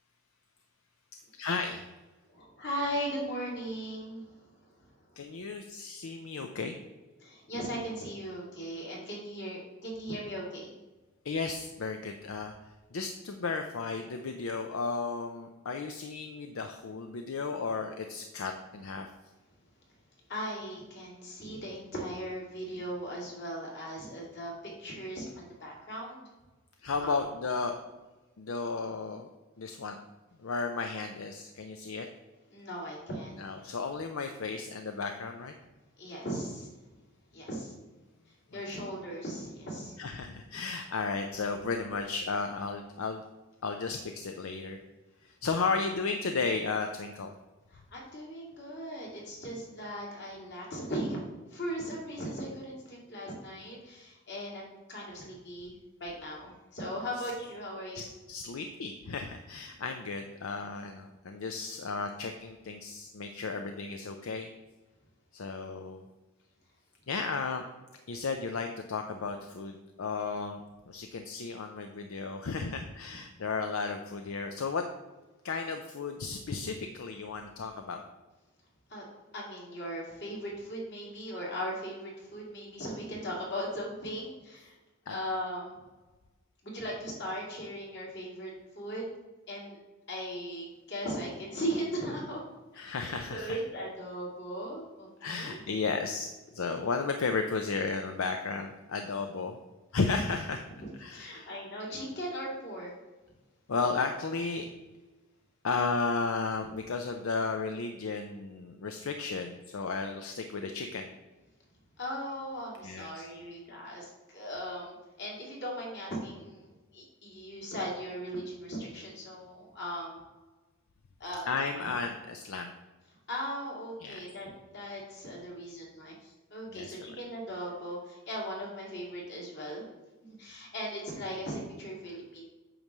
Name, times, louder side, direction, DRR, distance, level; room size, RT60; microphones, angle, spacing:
voice 1, 1.3-1.9 5.2-6.8 11.2-12.5 12.9-19.1 26.8-27.7 28.4-29.3 29.6-30.0 30.4-32.1 33.4-35.5 40.0-43.2 43.6-44.8 45.2-47.3 57.9-64.5 65.3-66.0 67.1-67.7 68.1-74.8 75.4-78.0 85.1-85.2 92.8-93.6 95.2-99.6 99.9-100.6 100.9-101.5 103.7-104.7 105.6-111.1 112.8-113.3 121.5-122.7 124.0-124.3 126.7-126.9, left 4 dB, 70° left, 5 dB, 0.5 m, -34 dB
voice 2, 2.3-4.2 7.2-10.7 20.3-24.5 24.8-26.2 27.0-27.2 32.5-33.4 36.0-36.7 37.3-37.7 38.5-39.9 47.7-51.2 51.5-58.1 78.9-79.1 79.3-84.7 85.1-85.7 86.6-89.1 89.5-89.8 90.1-92.4 93.0-95.6 100.8-102.9 112.0-116.7 116.9-120.2 121.2-121.8 123.3-124.5 124.7-129.8 130.2-132.5, equal, 50° left, -3 dB, 2.4 m, -38 dB
8.7 x 3.1 x 6.6 m, 1.2 s
head